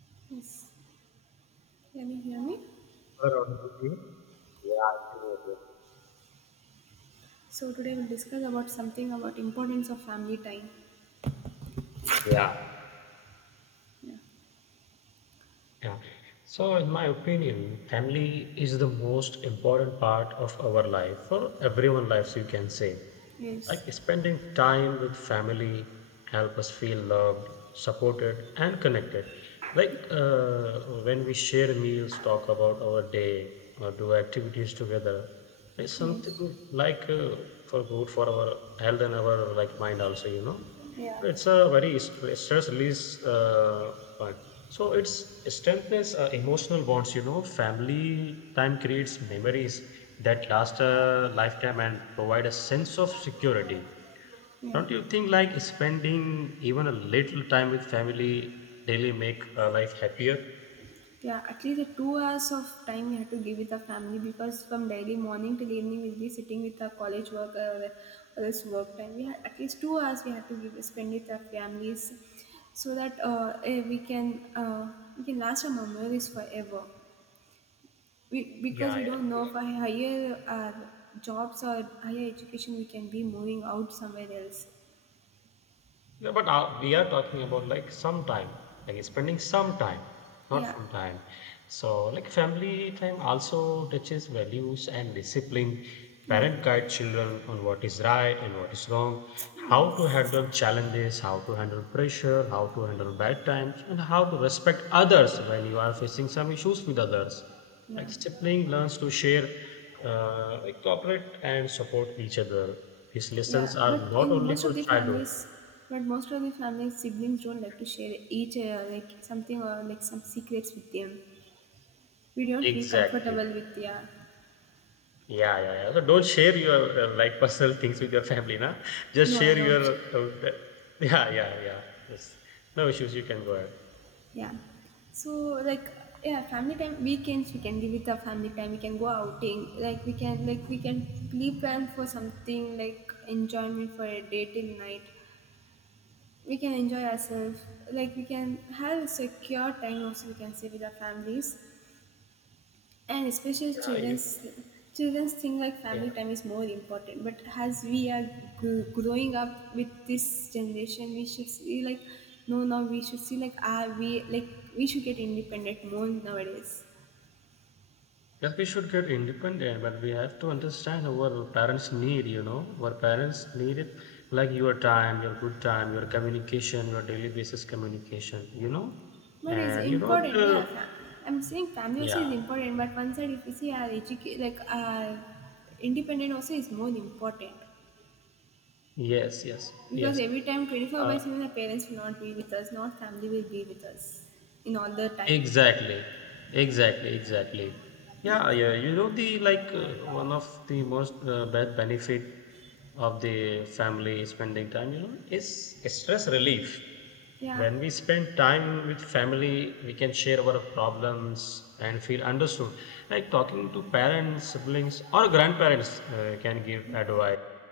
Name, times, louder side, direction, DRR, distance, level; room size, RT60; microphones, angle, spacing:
voice 1, 1.9-2.6 7.5-10.7 11.2-11.3 11.6-11.7 12.0-12.2 14.0-14.2 23.4-23.8 29.6-29.8 32.1-32.3 36.0-36.4 39.9-40.3 40.8-41.3 50.9-51.1 51.4-51.5 53.1-53.7 54.6-54.8 61.2-72.0 72.8-74.9 75.2-76.9 78.3-80.9 81.2-84.5 87.6-88.0 88.3-88.4 90.5-90.8 96.3-96.5 99.4-99.9 107.9-108.2 113.5-115.3 115.9-119.0 119.3-120.2 120.5-120.6 120.9-121.2 122.4-124.1 129.3-129.8 134.3-134.6 135.2-135.8 136.2-142.9 143.3-145.0 146.5-147.6 147.9-151.5 153.1-154.5 154.9-160.2 160.5-162.2 162.5-164.4 164.7-166.6 179.4-180.9 181.2-185.5 185.8-187.5 189.9-193.9 194.7-195.4 196.5-196.6 198.2-198.4 200.1-200.3 200.8-200.9 207.4-207.7 214.7-215.1 216.9-217.2, right 5 dB, 20° right, 13 dB, 0.4 m, -33 dB
voice 2, 3.2-4.0 4.6-5.6 12.3-12.5 15.8-23.0 23.7-25.9 26.3-27.4 27.7-33.5 33.8-35.3 35.8-40.6 41.2-44.4 44.7-53.9 54.2-54.3 54.7-58.5 58.9-60.4 78.8-79.2 86.2-88.5 88.9-90.0 90.5-107.4 108.0-112.8 113.1-115.2 122.6-123.4 125.3-130.6 131.0-131.8 132.1-133.7 153.7-154.2 155.9-156.1 168.4-178.9 179.5-180.6 182.0-182.3 189.0-190.2 191.0-191.2 195.3-196.0 196.5-197.7 198.2-202.3 202.9-206.8 207.5-217.4, left 12 dB, 90° left, 14 dB, 0.5 m, -27 dB
16.5 x 7.6 x 6.5 m, 2.2 s
cardioid pair, 80°, 35 cm